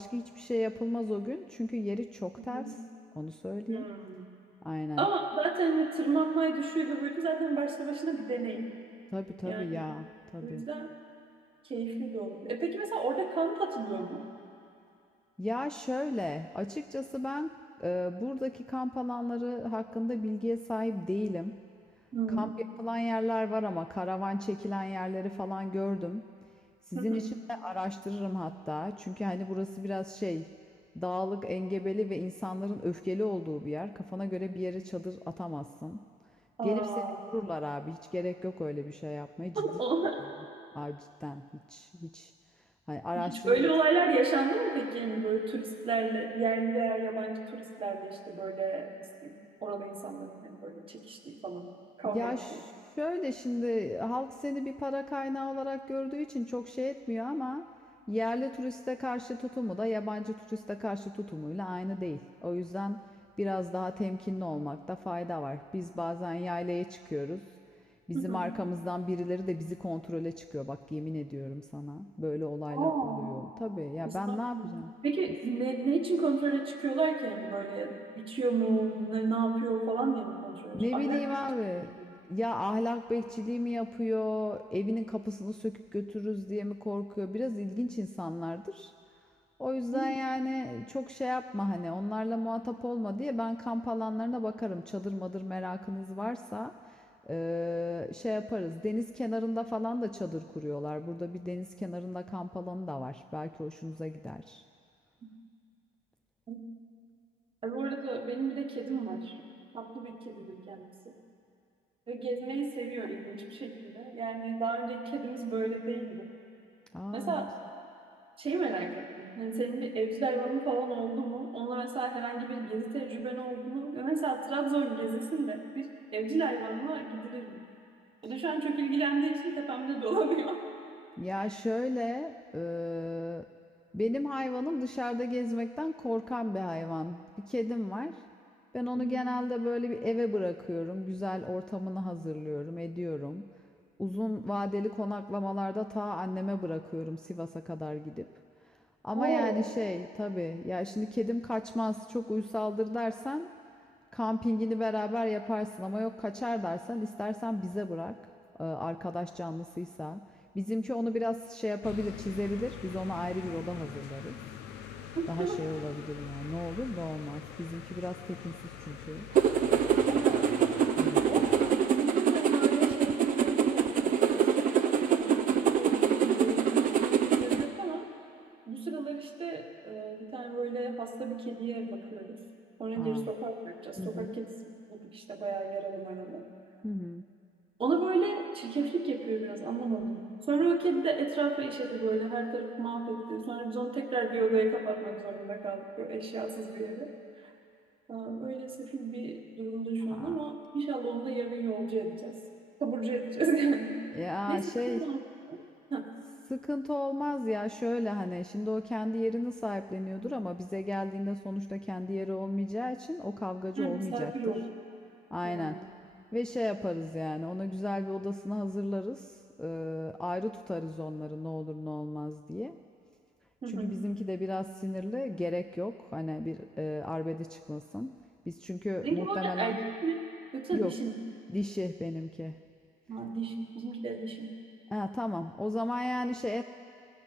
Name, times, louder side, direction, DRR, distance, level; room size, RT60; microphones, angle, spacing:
voice 1, 0.0-2.7 3.2-3.9 4.6-5.1 9.1-10.6 15.4-17.5 17.8-21.6 22.4-22.5 22.8-26.2 26.9-30.5 30.9-36.0 36.6-36.9 37.3-39.7 40.7-42.3 42.9-43.7 52.1-52.7 53.0-57.7 58.1-63.0 63.4-67.4 68.1-74.9 80.7-81.9 82.2-88.9 89.6-104.6 116.9-117.4 131.2-133.4 133.9-138.2 138.7-143.5 144.0-148.3 149.0-153.5 154.1-158.2 158.6-160.2 160.5-164.4 164.9-165.0 165.3-169.3 169.6-169.7 171.0-171.2 183.0-183.3 184.0-184.4 186.8-187.2 200.1-200.4 204.1-205.0 206.5-214.6 215.3-215.8 216.3-222.8 223.7-228.1 228.5-229.8 230.7-230.9 231.5-232.6 234.9-236.6, left 1 dB, 5° left, 6 dB, 0.4 m, -34 dB
voice 2, 3.7-4.2 5.0-8.7 9.4-9.9 10.4-10.9 11.6-14.2 22.1-22.5 26.9-27.3 36.6-37.2 39.5-40.1 43.1-48.9 49.2-51.7 52.0-52.6 68.1-68.4 72.7-73.4 74.0-74.7 75.0-81.2 81.6-82.1 89.9-90.1 106.5-106.6 107.6-109.4 109.7-111.1 112.1-116.3 117.1-117.5 118.4-127.6 128.2-130.6 131.4-131.5 138.9-139.2 149.2-149.6 165.2-165.6 170.1-170.5 171.2-173.9 174.3-174.8 175.2-178.1 178.7-182.4 182.8-184.5 184.9-186.4 187.8-197.1 197.4-197.5 198.1-202.3 202.8-204.0 204.5-205.2 205.5-205.6 205.9-206.1 213.8-214.6 215.4-215.8 223.6-224.0 229.0-230.2 230.5-231.1 233.1-234.5, right 3 dB, 30° right, 4 dB, 1.6 m, -32 dB
sound 1, 161.8-171.7, left 9 dB, 90° left, 1.0 m, -44 dB
Punch in the air, 169.4-177.6, right 8 dB, 50° right, 0.8 m, -26 dB
17.5 x 10.5 x 7.8 m, 2.5 s
cardioid pair, 110°, 17 cm